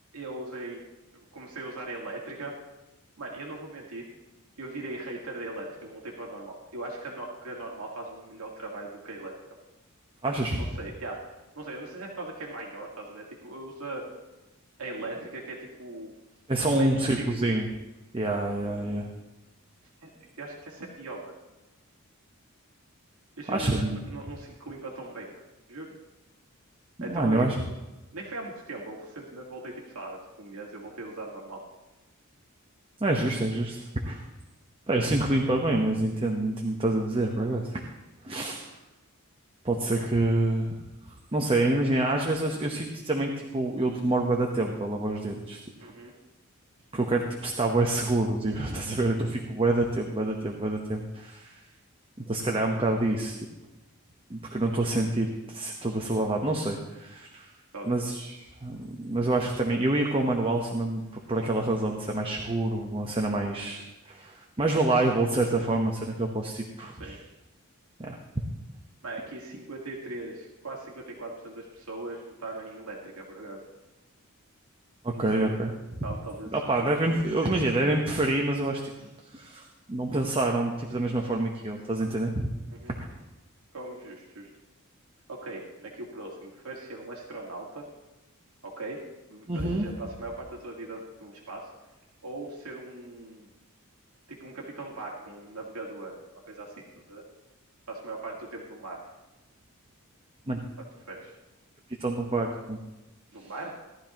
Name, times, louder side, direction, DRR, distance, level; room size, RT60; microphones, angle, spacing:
voice 1, 0.1-0.8 1.1-2.6 3.2-4.1 4.6-9.3 10.6-14.1 14.8-16.1 16.7-17.5 20.0-20.1 20.4-21.3 23.4-25.4 25.7-25.9 27.0-27.6 28.1-31.6 45.8-46.1 48.9-49.1 57.7-58.0 63.1-63.5 63.7-63.8 67.0-67.2 69.0-73.6 75.1-75.5 76.0-76.5 76.8-77.2 82.7-83.0 83.7-84.5 85.3-87.9 88.6-89.0 89.3-91.7 92.2-93.5 94.3-96.2 96.5-97.2 97.9-99.0 101.1-101.3 103.3-103.8, right 2 dB, 80° right, -2 dB, 1.8 m, -39 dB
voice 2, 10.2-10.7 16.5-17.7 18.1-19.1 23.5-24.0 27.0-27.5 33.0-34.2 34.9-37.8 38.2-38.7 39.6-40.7 41.3-45.6 46.9-51.6 52.2-53.3 54.3-57.4 57.9-67.1 68.0-68.2 75.0-76.1 76.5-78.9 79.3-82.5 82.9-83.0 89.5-89.8 100.5-100.6 102.0-102.8, right 2 dB, 25° right, 1 dB, 1.0 m, -27 dB
17.5 x 12.5 x 3.0 m, 1.0 s
head